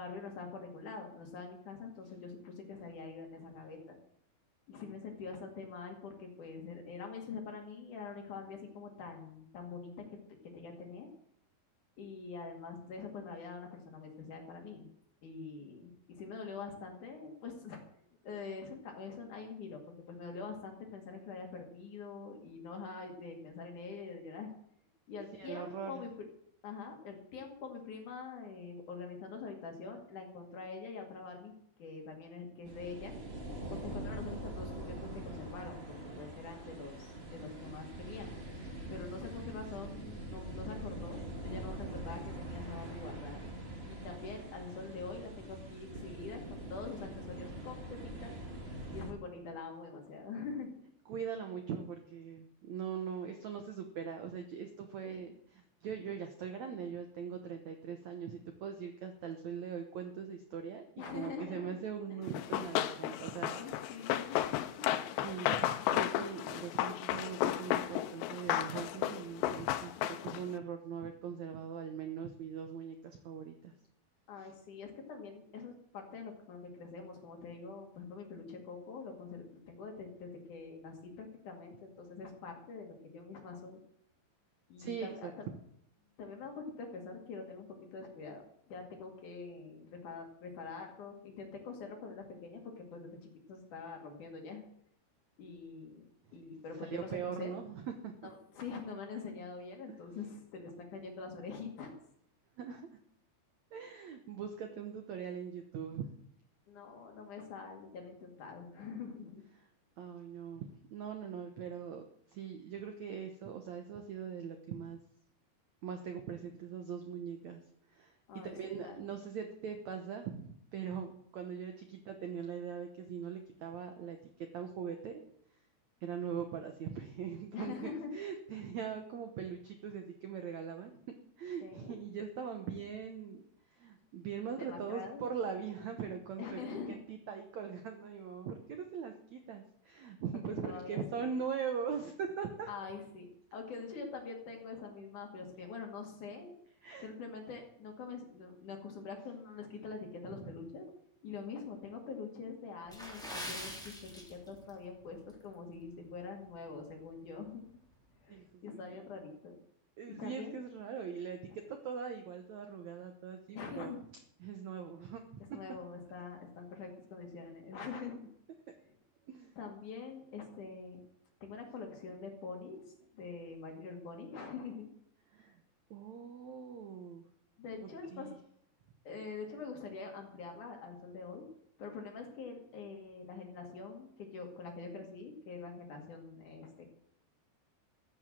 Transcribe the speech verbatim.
barrio no estaba por ningún lado, no estaba en mi casa, entonces yo supuse que se había ido en esa gaveta. Y sí me sentí bastante mal porque pues era muy especial para mí y era la única Barbie así como tan, tan bonita que, que tenía que tener. Y además de eso pues me había dado una persona muy especial para mí. Y, y sí me dolió bastante, pues eso, eso hay un giro, porque pues me dolió bastante pensar en que la había perdido y no dejar de pensar en ella y de llorar. Y al sí, tiempo, mi, ajá, el tiempo mi prima eh, organizando su habitación la encontró a ella y a otra Barbie que también es, que es de ella, porque fueron los únicos dos juguetes que conservaron, porque pues eran de los, de los que más querían, pero no sé por qué razón no, no se acordó, ella no se acordaba que tenía esa Barbie guardada. Y también al sol de hoy la tengo aquí exhibida con todos sus accesorios completitas y es muy bonita, la amo demasiado. Cuídala mucho porque no, no, esto no se supera, o sea, esto fue... Yo, yo ya estoy grande, yo tengo treinta y tres años y te puedo decir que hasta el sol de hoy cuento esa historia y como que se me hace un nudo en la cabeza, o sea, fue un error no haber conservado al menos mis dos muñecas favoritas. Ay, sí, es que también eso es parte de lo que, con lo que crecemos, como te digo, por ejemplo mi peluche Coco lo tengo desde, desde que nací prácticamente, entonces es parte de lo que yo misma soy. Sí, exacto. También me da un poquito de pesar que lo tengo un poquito descuidado. Ya tengo que reparar, repararlo. Intenté coserlo cuando era pequeña porque pues desde chiquito se estaba rompiendo ya. Y, y, pero pues yo no peor, sé ¿no? ¿no? Sí, no me han enseñado bien, entonces te le están cayendo las orejitas. Búscate un tutorial en YouTube. No, no me sale, ya lo he intentado. Ay, no, no, no, no, pero sí, yo creo que eso, o sea, eso ha sido de lo que más, más tengo presente, esas dos muñecas. Ay, y también, sí. No sé si a ti te pasa, pero cuando yo era chiquita tenía la idea de que si no le quitaba la etiqueta a un juguete, era nuevo para siempre. Entonces, tenía como peluchitos y así que me regalaban. Sí. Y ya estaban bien, bien maltratados por la vida, pero con su etiquetita ahí colgando. Y mamá, ¿por qué no se las quitas? Pues porque no, son nuevos. Ay, sí. Aunque de hecho yo también tengo esa misma filosofía. Bueno, no sé. Simplemente nunca me, me acostumbré a que uno no les quita la etiqueta a los peluches. Y lo mismo, tengo peluches de años que sus etiquetas todavía puestas como si, si fueran nuevos, según yo. Y está bien rarito. Sí, ¿también? Es que es raro, y la etiqueta toda igual, toda arrugada, toda así, pero es nuevo. Es nuevo, está, está en perfectas condiciones. También este, tengo una colección de ponis, de My Little Pony. Oh, de hecho, okay. es fácil. Eh, de hecho me gustaría ampliarla al sol de hoy, pero el problema es que eh, la generación que yo, con la que yo crecí, que es la generación este,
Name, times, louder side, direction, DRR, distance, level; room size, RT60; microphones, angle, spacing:
voice 1, 0.0-4.0 4.7-10.0 10.4-11.1 12.0-14.9 15.2-17.8 18.2-24.5 25.1-26.1 26.6-31.5 31.8-33.2 33.7-38.5 38.9-43.5 43.8-48.4 48.9-50.8 55.0-55.2 61.0-61.8 62.1-62.2 63.4-65.0 74.3-83.8 84.7-85.4 86.2-94.6 95.4-96.0 96.3-97.5 98.2-101.9 106.7-109.4 118.3-119.1 127.5-128.1 131.6-132.0 134.6-135.2 136.4-137.0 140.6-141.2 142.7-146.5 147.0-150.9 151.2-157.6 158.2-159.6 160.2-160.5 163.5-164.0 165.5-168.3 168.8-168.9 169.6-171.0 171.4-174.9 177.6-178.3 179.0-181.4 181.8-186.9, left 5 dB, 50° left, 2 dB, 3.3 m, -45 dB
voice 2, 25.4-26.0 51.1-60.9 61.1-63.6 64.9-73.7 74.4-74.5 84.8-85.6 96.7-98.3 102.6-103.0 103.7-106.1 109.6-109.7 110.0-112.0 112.3-115.0 115.8-117.6 117.9-118.2 118.5-125.2 126.0-131.0 131.4-133.4 133.7-136.6 137.1-142.7 146.8-147.1 150.3-150.6 158.3-159.0 160.0-163.9 164.4-165.4 169.3-169.5 175.3-175.6 175.9-177.3 177.8-178.3, right 7 dB, 90° right, 6 dB, 1.5 m, -41 dB
sound 1, 32.6-49.1, right 1 dB, 35° right, 1.0 m, -44 dB
Run, 62.3-70.5, left 13 dB, 85° left, 3.0 m, -34 dB
Water / Splash splatter, 152.9-154.8 155.1-155.3 155.9-156.1 156.6-156.7, left 1 dB, ahead, 2.4 m, -44 dB
14.5 x 8.3 x 7.5 m, 0.71 s
omnidirectional pair, 4.9 m